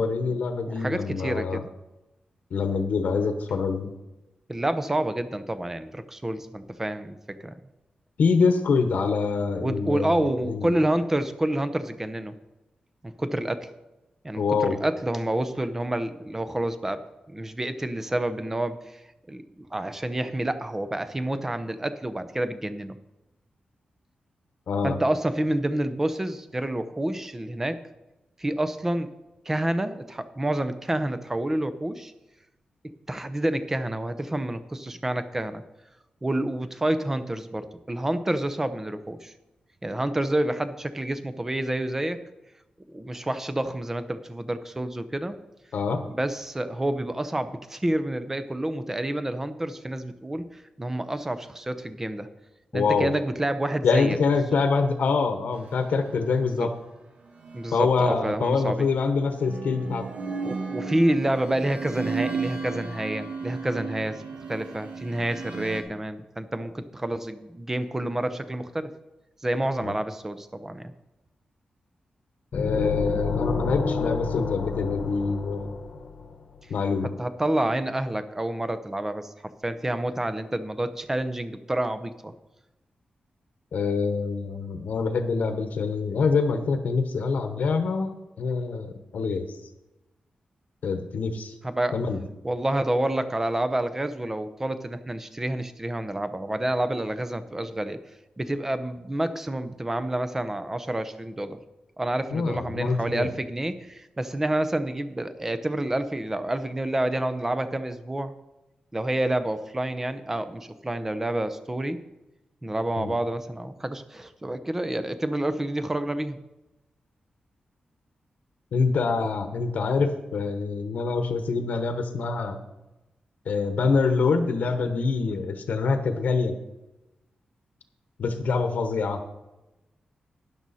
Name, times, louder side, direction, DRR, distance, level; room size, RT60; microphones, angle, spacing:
voice 1, 0.0-1.6 2.5-3.9 8.2-10.7 14.4-14.8 24.7-25.0 45.7-46.0 52.7-53.1 53.8-56.7 57.7-60.1 69.8-69.9 72.5-75.7 76.7-77.1 83.7-88.1 88.4-89.5 90.8-91.5 91.9-92.2 102.3-103.3 113.0-113.1 118.7-122.6 123.5-126.5 128.2-129.2, left 4 dB, 75° left, 7 dB, 1.1 m, -25 dB
voice 2, 0.7-1.6 4.5-7.5 9.6-12.3 13.0-13.7 14.2-18.9 19.3-19.4 19.7-23.0 24.8-27.8 28.4-29.1 29.5-32.1 33.1-35.6 36.2-39.3 39.8-42.2 42.9-45.4 46.1-52.3 52.7-54.2 56.6-56.7 57.5-58.9 60.4-64.2 64.5-68.9 69.4-70.9 77.2-82.3 91.6-92.0 92.4-98.0 98.4-101.6 102.0-108.3 108.9-112.0 112.6-116.4, right 1 dB, 15° right, 11 dB, 0.6 m, -28 dB
sound 1, 57.4-58.4 59.2-65.8, right 4 dB, 55° right, 1.5 m, -34 dB
sound 2, 72.5-76.3, left 4 dB, 55° left, 1.0 m, -29 dB
12.5 x 10.5 x 4.2 m, 0.99 s
wide cardioid pair, 175°, 3 cm